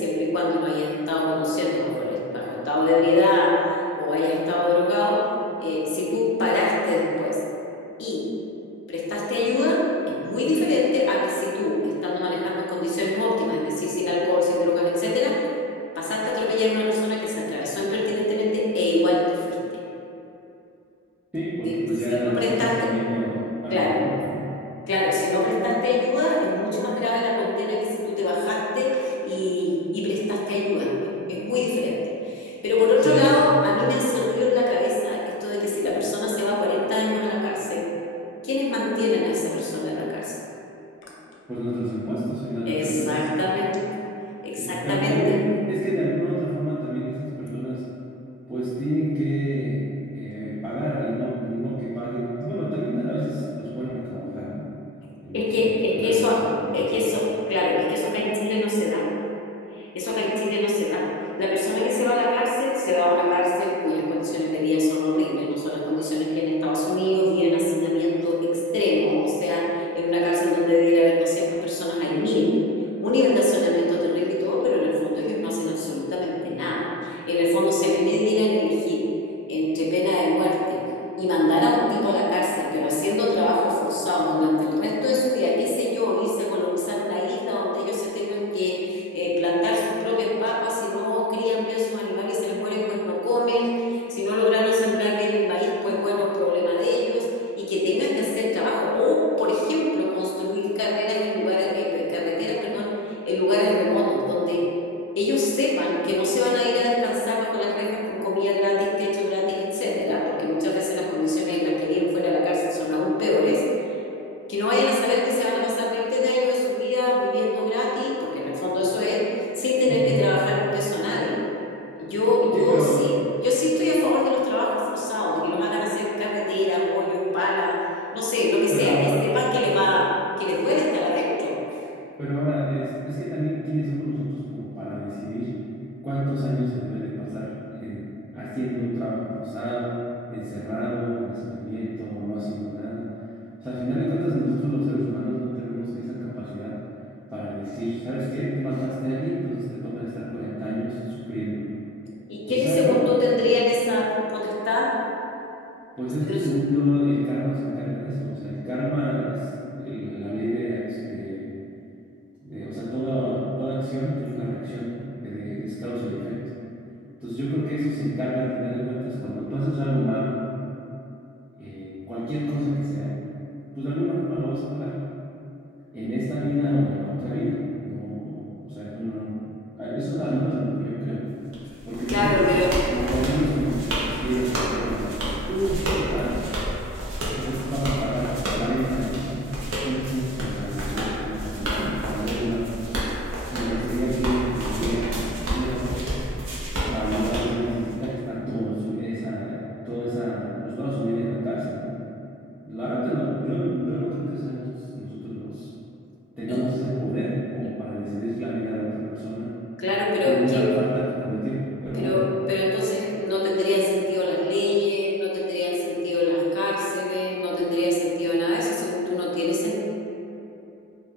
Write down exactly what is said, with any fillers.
siempre y cuando no haya estado conduciendo, bajo bajo estado de ebriedad o haya estado drogado. Eh, si tú paraste después y prestaste ayuda, es muy diferente a que si tú, estando manejando en condiciones óptimas, es decir, sin alcohol, sin drogas, etcétera, pasaste a atropellar a una persona que se atravesó impertinentemente e igual te fuiste. Sí, porque pues Si ya no estás prestaste, exponiendo a la claro, vida, ¿no? claro, si no prestaste ayuda, es mucho más grave la condena que si tú te bajaste y, y prestaste ayuda. Es muy diferente. Pero por otro Sí, lado, a mí me ha salido en la cabeza esto de que si la persona se va cuarenta años a la cárcel, ¿quiénes mantienen a esa persona en la cárcel? pues nuestros impuestos finalmente, ¿no? Exactamente, Pero exactamente. también es que de alguna u otra forma también esas personas pues tienen que eh, pagar y no, pues, no que paguen. Bueno, también a veces los ponen a trabajar, ¿no? Es que, Este, es que eso, pero es que eso, claro, es que eso acá en Chile no se da. Eso acá en Chile no se da. La persona que se va a la cárcel, se va a una cárcel cuyas condiciones de vida son horribles, no son las condiciones que en Estados Unidos y en hacinamiento extremo, o sea, en una cárcel donde debiera haber doscientas personas al mil, un nivel de hacinamiento terrible y todo, pero en el fondo ellos no hacen absolutamente nada. En el fondo, si a mí me dieran a elegir entre pena de muerte y mandar a un tipo a la cárcel, pero haciendo trabajo forzado durante el resto de su vida, qué sé yo, irse a colonizar una isla donde ellos se tengan que eh, plantar sus propias papas, si no crían bien sus animales y se les mueren, pues no comen, si no lograron sembrar bien el maíz, pues bueno, problema de ellos, y que tengan que hacer trabajo, o por ejemplo, construir carreras en lugares, eh, carreteras, perdón, en lugares remotos, donde ellos sepan que no se van a ir a descansar bajo las rejas con comida gratis, techo gratis, etcétera, porque muchas veces las condiciones en las que viven fuera de la cárcel son aún peores, que no vayan a saber que se van a pasar veinte años de su vida viviendo gratis, porque en el fondo eso es, sin tener que trabajar un peso a nadie. Yo, sí, yo pero sí, yo sí estoy a favor de los trabajos forzados, de que los hagan hacer carreteras, hoyos, palas, no sé, lo que sea, que pero sepan que les va, que les puede estar adentro. Pero ahora, es, es que también, ¿quiénes somos nosotros como para decidir cuántos años se debe de pasar eh, haciendo un trabajo forzado, encerrado, en hacinamiento o no haciendo nada? O sea, al final de cuentas, nosotros los seres humanos no tenemos esa capacidad para decir, ¿sabes qué? Tú mataste a alguien, entonces te toca estar cuarenta años sufriendo. ¿Y O quiénes sea, según tú tendrían esa potestad? pues es que Los- según yo, el karma se encarga de eso. O sea, el karma es el- la ley de, este, de- o sea, toda, toda acción tiene una reacción, ¿no? Que es causa y efecto. Entonces yo creo que eso se encarga al final de cuentas cuando tú haces algo malo, eh, cualquier cosa que sea, pues de alguna forma lo vas a pagar, en esta vida o en la otra vida. No, o sea, no, no, a- eso al menos es lo que yo creo. Porque por Claro, ejemplo, pero cuando hablamos como de tú pagas, entonces vas a pagar cuarenta años, entonces, o sea, cuando hay una universidad que estudia para matar a una necesita que estar toda su, esa, toda esa, pues toda su vida en la cárcel, ¿no? La verdad, no, yo, yo no creo que seamos nosotros los, tengamos ese poder como para decidir la vida de otra persona claro, por pero una ¿quién? falta que cometió. Pero bueno, Pero, pero entonces no tendrían sentido las leyes, no tendrían sentido las cárceles, no tendría sentido nada de eso, según tú no tienes sentido.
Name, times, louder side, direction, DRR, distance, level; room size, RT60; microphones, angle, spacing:
voice 1, 0.0-3.6 4.0-5.2 5.6-7.4 8.0-8.2 8.9-15.4 15.9-19.6 21.6-21.7 22.1-22.9 23.7-24.0 24.9-27.8 28.0-32.0 32.3-37.9 38.4-40.3 42.7-43.8 44.4-45.2 55.3-56.4 56.7-59.1 59.7-61.1 61.4-72.6 73.0-79.0 79.5-80.8 81.2-97.3 97.6-104.6 105.2-113.6 114.5-121.4 122.0-123.1 123.4-127.8 128.1-131.6 152.3-154.9 156.2-156.4 182.1-182.7 206.5-206.6 209.8-210.6 211.9-219.8, left 2 dB, 60° left, -4 dB, 0.4 m, -23 dB
voice 2, 21.3-24.5 33.0-33.3 41.5-43.3 44.6-47.9 48.5-54.7 55.2-57.0 119.9-120.2 122.5-123.3 128.7-129.2 132.2-135.6 136.0-140.0 140.3-143.1 143.6-146.8 147.3-151.6 152.4-153.3 156.0-159.5 159.8-161.5 162.4-166.4 167.2-170.4 171.6-173.2 173.7-175.0 175.9-181.2 181.9-182.5 182.9-186.4 187.3-192.7 193.5-196.0 196.8-202.0 202.6-205.7 206.4-209.5 210.2-212.2, equal, 5° right, -12 dB, 0.3 m, -28 dB
sound 1, 181.5-198.1, equal, 85° right, 0.5 m, -30 dB
2.2 x 2.1 x 3.2 m, 2.7 s
head